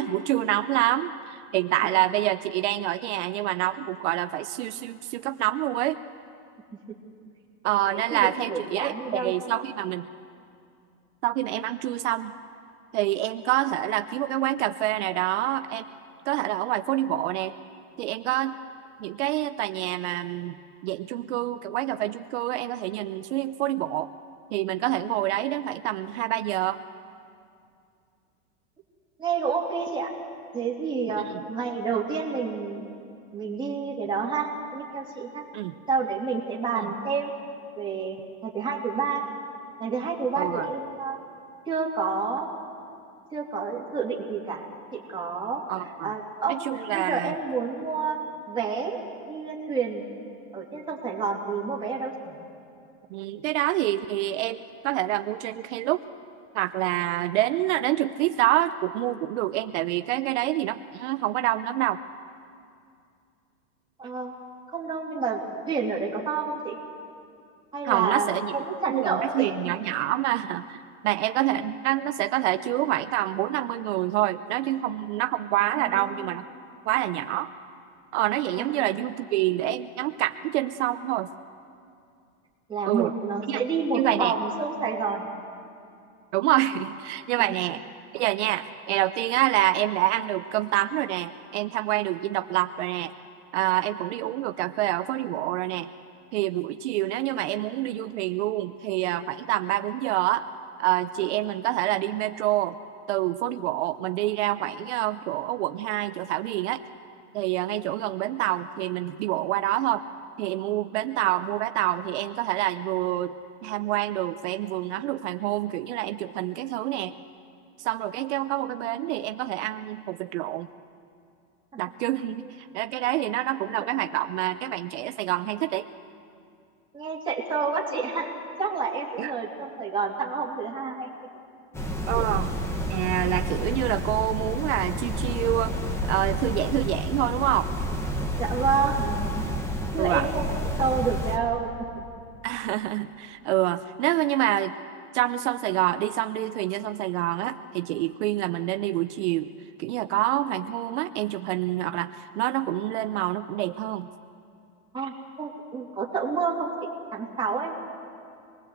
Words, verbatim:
buổi trưa nóng lắm. Hiện tại là bây giờ chị đang ở nhà nhưng mà nóng cũng gọi là phải siêu siêu siêu cấp nóng luôn ấy. Ờ, nên là theo chị á, thì sau khi mà mình sau khi mà em ăn trưa xong thì em có thể là kiếm một cái quán cà phê nào đó, em có thể là ở ngoài phố đi bộ nè, thì em có những cái tòa nhà mà dạng chung cư, cái quán cà phê chung cư á, em có thể nhìn xuống phố đi bộ, thì mình có thể ngồi đấy đến khoảng tầm hai ba giờ. Nghe cũng ok chị ạ. Thế thì uh, ngày đầu tiên mình mình đi cái đó ha, đi theo chị ha. Ừ. Sau đấy mình sẽ bàn thêm về ngày thứ hai thứ ba. Ngày thứ hai thứ ba thì em uh, chưa có chưa có dự định gì cả. Chị có ờ, uh, nói chung là bây giờ em muốn mua vé đi lên thuyền ở trên sông Sài Gòn thì mua vé ở đâu? Ừ, cái đó thì thì em có thể là mua trên Klook hoặc là đến đến trực tiếp đó cũng mua cũng được em, tại vì cái cái đấy thì nó cũng không có đông lắm đâu. Ờ, không đông nhưng mà thuyền ở đấy có to không chị? Hay Không, nó là sẽ những không chặt những chở cái thuyền nhỏ nhỏ mà mà em có thể nó, nó sẽ có thể chứa khoảng tầm bốn năm mươi người thôi, nó chứ không nó không quá là đông nhưng mà nó không quá là nhỏ. Ờ, nó vậy giống như là du thuyền để em ngắm cảnh trên sông thôi. là Ừ, một nó như, sẽ đi một như vậy nè. vòng sông Sài Gòn. Đúng rồi. Như vậy nè, bây giờ nha, ngày đầu tiên á là em đã ăn được cơm tấm rồi nè, em tham quan được Dinh Độc Lập rồi nè, à, em cũng đi uống được cà phê ở phố đi bộ rồi nè. Thì buổi chiều nếu như mà em muốn đi du thuyền luôn thì à, khoảng tầm ba bốn giờ á, à, chị em mình có thể là đi metro từ phố đi bộ, mình đi ra khoảng à, chỗ quận hai, chỗ Thảo Điền á, thì à, ngay chỗ gần bến tàu thì mình đi bộ qua đó thôi. Thì em mua bến tàu, mua vé tàu thì em có thể là vừa tham quan được và em vừa ngắm được hoàng hôn, kiểu như là em chụp hình các thứ nè. Xong rồi cái, cái có một cái bến thì em có thể ăn hột vịt lộn đặc trưng. Đó, cái đấy thì nó nó cũng là một cái hoạt động mà các bạn trẻ ở Sài Gòn hay thích đấy. Nghe chạy xô quá chị ạ. Chắc là em sẽ rời trong Sài Gòn sang hôm thứ hai. Ờ, à, là kiểu như là cô muốn là chill chill, ờ, thư giãn thư giãn thôi đúng không? Dạ vâng. Nhưng Ừ mà ạ. em không sâu được đâu. Ừ, nếu mà nhưng mà trong sông Sài Gòn, đi xong đi thuyền trên sông Sài Gòn á thì chị khuyên là mình nên đi buổi chiều, kiểu như là có hoàng hôn á, em chụp hình hoặc là nó nó cũng lên màu nó cũng đẹp hơn. À, có sợ mưa không chị? Tháng sáu em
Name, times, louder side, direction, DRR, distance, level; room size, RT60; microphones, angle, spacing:
voice 1, 0.0-6.0 7.6-10.1 11.2-12.3 12.9-15.8 16.3-17.5 18.0-18.5 19.0-20.6 20.8-24.1 24.5-26.8 31.3-31.4 35.5-35.7 40.4-40.7 45.7-46.1 46.5-47.3 53.1-56.0 56.5-62.0 67.9-68.5 68.9-70.8 71.0-76.4 76.9-77.5 78.1-81.3 82.9-83.1 83.5-83.6 83.9-84.3 86.3-87.8 88.1-93.1 93.5-95.9 96.3-100.5 100.8-102.8 103.1-106.8 107.3-110.0 110.4-113.3 113.6-117.1 117.8-120.7 121.8-125.8 129.2-129.3 132.1-132.5 132.9-135.7 136.1-137.7 140.0-140.3 142.4-144.7 145.1-149.5 149.8-154.1, right 15 dB, 75° right, 9 dB, 0.8 m, -27 dB
voice 2, 7.9-9.3 29.2-30.1 30.5-32.8 33.3-35.4 35.9-37.3 37.8-38.2 38.4-39.2 39.8-41.2 41.7-42.5 43.3-44.6 44.9-48.2 48.5-49.0 49.3-50.0 50.5-52.4 64.0-64.3 64.7-66.8 67.7-68.3 68.5-69.7 75.7-76.4 78.6-78.9 82.7-85.3 122.4-122.5 126.9-131.1 132.1-132.2 138.4-139.4 139.9-140.5 140.8-141.7 141.9-142.0 154.9-156.7 157.1-157.7, right 5 dB, 15° right, -3 dB, 2.9 m, -29 dB
sound 1, 131.7-141.4, equal, 5° left, 1.3 m, -29 dB
26.5 x 20.5 x 8.0 m, 2.4 s
supercardioid pair, 155°, 35 cm